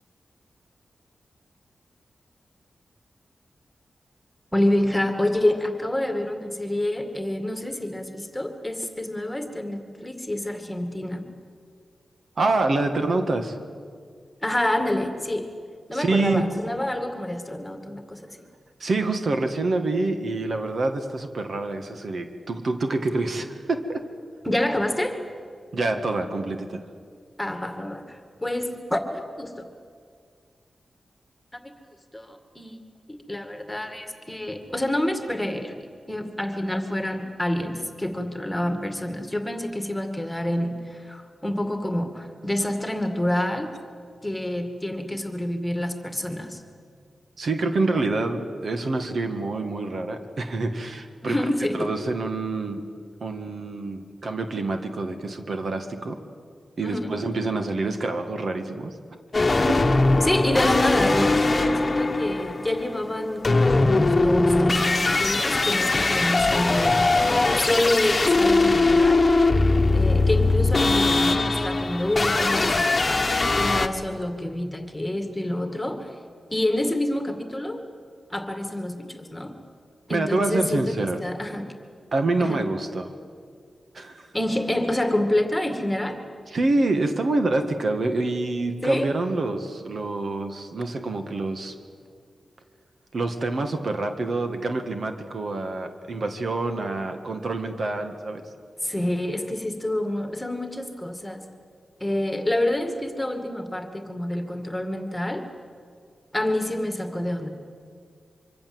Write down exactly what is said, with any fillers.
Oliveja, oye, acabo de ver una serie, eh, no sé si la has visto, es, es nueva, está en Netflix y es argentina. Ah, la de Eternautas. Ajá, ándale, sí, no me acordaba, Sí, sonaba algo como de astronauta, una cosa así. sí, justo, recién la vi y la verdad está súper rara esa serie. ¿Tú, tú, tú qué, qué crees? ¿Ya la acabaste? Ya, toda, completita. Ah, va, va, va. Pues a mí me gustó, a mí me gustó y la verdad es que, o sea, no me esperé que al final fueran aliens que controlaban personas. Yo pensé que se iba a quedar en un poco como desastre natural que tiene que sobrevivir las personas. Sí, creo que en realidad es una serie muy, muy rara. Primero que Sí. introducen un, un cambio climático de que es súper drástico y después Ujú. empiezan a salir escarabajos rarísimos. Sí, y de la nada, y siento que ya llevaban como sus estudios que no estaban haciendo solo de que sea algo natural, eh, que incluso hay gente que no está dando humos, que nada son lo que evita que esto y lo otro, y en ese mismo capítulo aparecen los bichos, ¿no? Mira, te voy a ser Entonces siento que está, sincero. ajá, A mí no me ajá. gustó. En ge- en- o sea, completa en general. Sí, está muy drástica, güey, y cambiaron ¿Sí? los, los, no sé, como que los, los temas súper rápido, de cambio climático a invasión, a control mental, ¿sabes? Sí, es que sí estuvo, mu- son muchas cosas. Eh, la verdad es que esta última parte como del control mental, a mí sí me sacó de onda.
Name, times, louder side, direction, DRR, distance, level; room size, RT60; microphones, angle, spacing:
voice 1, 4.5-11.3 14.4-15.5 15.9-18.4 24.4-25.2 27.4-29.7 31.5-31.7 32.1-32.8 33.1-35.8 36.1-43.7 44.2-46.6 51.2-51.9 56.8-57.1 60.2-67.2 67.5-69.3 69.9-76.2 76.5-77.8 78.3-79.5 80.1-81.7 82.4-82.6 84.3-86.2 88.8-89.2 98.8-101.5 102.0-105.5 106.3-107.5, left 1 dB, 10° left, 6 dB, 2.2 m, -27 dB
voice 2, 12.4-13.6 15.9-16.4 18.8-24.1 25.7-26.8 47.4-51.4 51.7-52.8 53.2-56.2 56.8-58.9 59.7-59.8 80.1-81.2 82.1-83.1 83.9-84.3 86.5-91.7 93.1-98.4, right 2 dB, 60° right, 6 dB, 1.9 m, -26 dB
sound 1, 59.3-73.9, left 2 dB, 30° left, 1.4 m, -21 dB
24.5 x 24.5 x 8.0 m, 2.1 s
wide cardioid pair, 120°, 0 cm